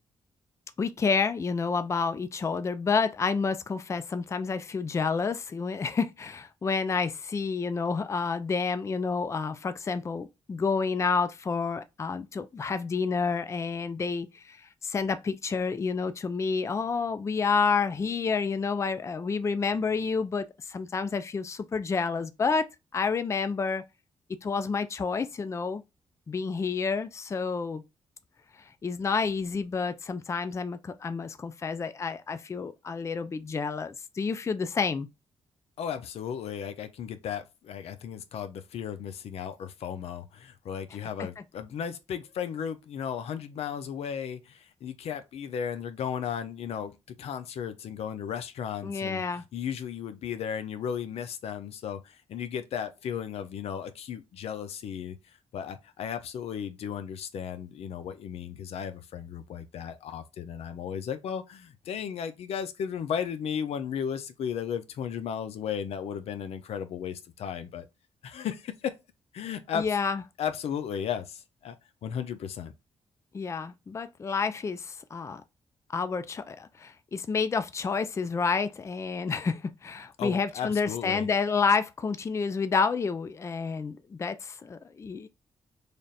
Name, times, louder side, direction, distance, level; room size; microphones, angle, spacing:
voice 1, 0.8-22.7 22.9-23.8 24.4-25.8 26.3-27.8 28.8-35.1 41.2-41.3 48.8-49.4 69.7-70.2 73.3-75.4 75.9-85.3, left 5 dB, 30° left, 0.4 m, -29 dB
voice 2, 35.8-49.2 49.5-55.2 55.5-67.9 68.2-68.9 69.3-70.0 70.4-71.8 72.0-72.7 80.2-81.3, left 8 dB, 80° left, 0.5 m, -35 dB
3.3 x 2.4 x 4.1 m
cardioid pair, 100°, 10 cm